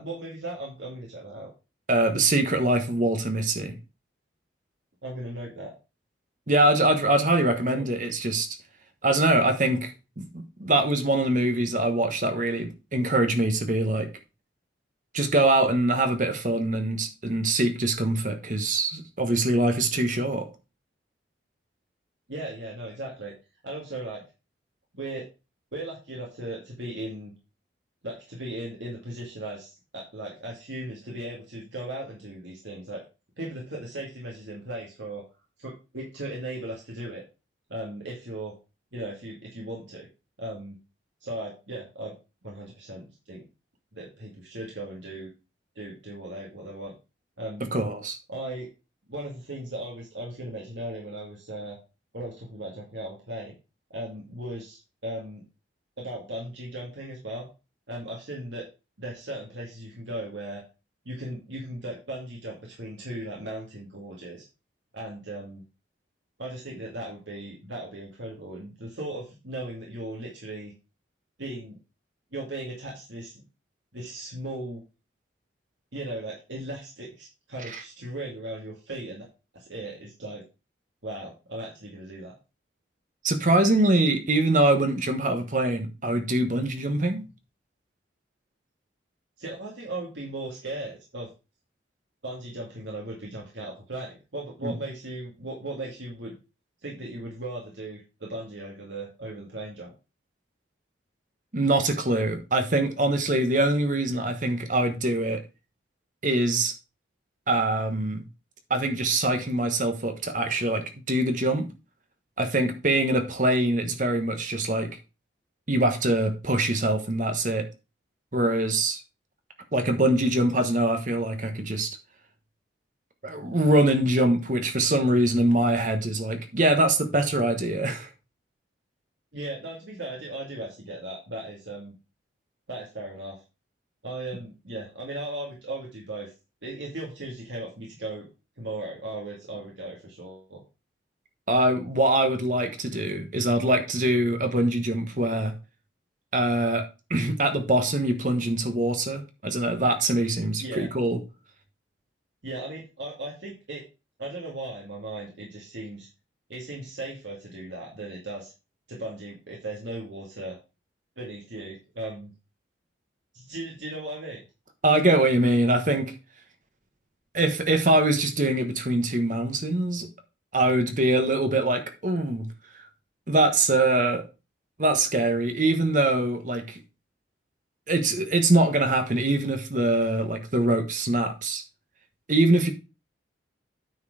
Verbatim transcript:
What movie is that? I'm, I'm going to check that out. Uh, The Secret Life of Walter Mitty. I'm going to note that. Yeah, I'd, I'd I'd highly recommend it. It's just, I don't know, I think that was one of the movies that I watched that really encouraged me to be like, just go out and have a bit of fun and and seek discomfort, because obviously life is too short. Yeah, yeah, no, exactly. And also, like, we're we're lucky enough to to be in like to be in in the position as uh, like as humans to be able to go out and do these things. Like, people have put the safety measures in place for for it to enable us to do it. Um, if you're you know if you if you want to. Um, so I yeah I one hundred percent think that people should go and do do do what they what they want. Um, Of course. I one of the things that I was I was going to mention earlier when I was uh, when I was talking about jumping out on a plane um, was um, about bungee jumping as well. Um, I've seen that there's certain places you can go where you can you can like bungee jump between two like mountain gorges, and um, I just think that that would be that would be incredible. And the thought of knowing that you're literally being you're being attached to this this small, you know, like elastic kind of string around your feet, and that, that's it. It's like, wow, I'm actually going to do that. Surprisingly, even though I wouldn't jump out of a plane, I would do bungee jumping. See, I think I would be more scared of bungee jumping than I would be jumping out of a plane. What what makes you what what makes you would think that you would rather do the bungee over the over the plane jump? Not a clue. I think honestly, the only reason I think I would do it is, um, I think just psyching myself up to actually like do the jump. I think being in a plane, it's very much just like you have to push yourself and that's it. Whereas like a bungee jump, I don't know, I feel like I could just run and jump, which for some reason in my head is like, yeah, that's the better idea. Yeah, no, to be fair, I do, I do actually get that. That is, um, that is fair enough. I um, yeah, I mean, I, I would, I would do both. If, if the opportunity came up for me to go tomorrow, I would, I would go for sure. I what I would like to do is I'd like to do a bungee jump where uh at the bottom you plunge into water. I don't know, that to me seems pretty Yeah, cool. yeah. I mean, I, I think it. I don't know why in my mind it just seems it seems safer to do that than it does to bungee if there's no water beneath you. Um, do, you- do you know what I mean? I get what you mean. I think if if I was just doing it between two mountains, I would be a little bit like, ooh, that's uh that's scary. Even though like it's it's not gonna happen, even if the like the rope snaps. Even if you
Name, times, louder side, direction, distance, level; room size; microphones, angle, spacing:
voice 1, 0.0-1.5 5.0-5.7 7.5-7.9 22.3-23.3 23.6-24.2 24.9-25.3 25.7-27.3 28.0-33.0 33.4-35.2 35.6-37.2 37.7-38.5 38.9-40.1 40.4-40.8 41.2-42.2 42.4-43.4 43.9-45.3 45.8-46.9 47.4-47.7 48.3-48.7 49.1-51.8 52.1-53.5 53.9-55.4 56.0-57.5 57.9-58.7 59.0-60.6 61.1-64.4 64.9-65.6 66.4-70.7 71.4-71.8 72.3-73.4 73.9-74.8 75.9-79.3 79.5-80.4 81.0-82.3 89.4-91.3 92.2-96.3 96.8-99.9 129.3-131.9 132.7-133.4 134.0-136.3 136.6-138.3 138.6-140.6 150.6-150.9 152.4-153.8 154.2-156.1 156.5-158.5 158.9-160.6 161.2-162.3 163.3-164.4, right 1 dB, 70° right, 2.2 m, -37 dB
voice 2, 1.9-3.7 6.5-8.5 9.0-9.9 10.2-14.1 15.1-20.5 47.7-48.2 77.7-77.8 83.2-87.2 94.6-94.7 101.5-105.4 106.2-106.7 107.5-108.2 108.7-111.7 112.4-114.9 115.7-117.7 118.3-119.0 119.7-122.0 123.2-128.1 141.5-145.5 146.3-146.8 147.1-151.2 164.8-166.1 167.3-170.1 170.5-172.5 172.7-172.9 173.3-174.2 174.8-176.8 177.9-181.6 182.3-182.7, right 1 dB, 40° right, 1.2 m, -23 dB
9.3 x 4.5 x 4.9 m
head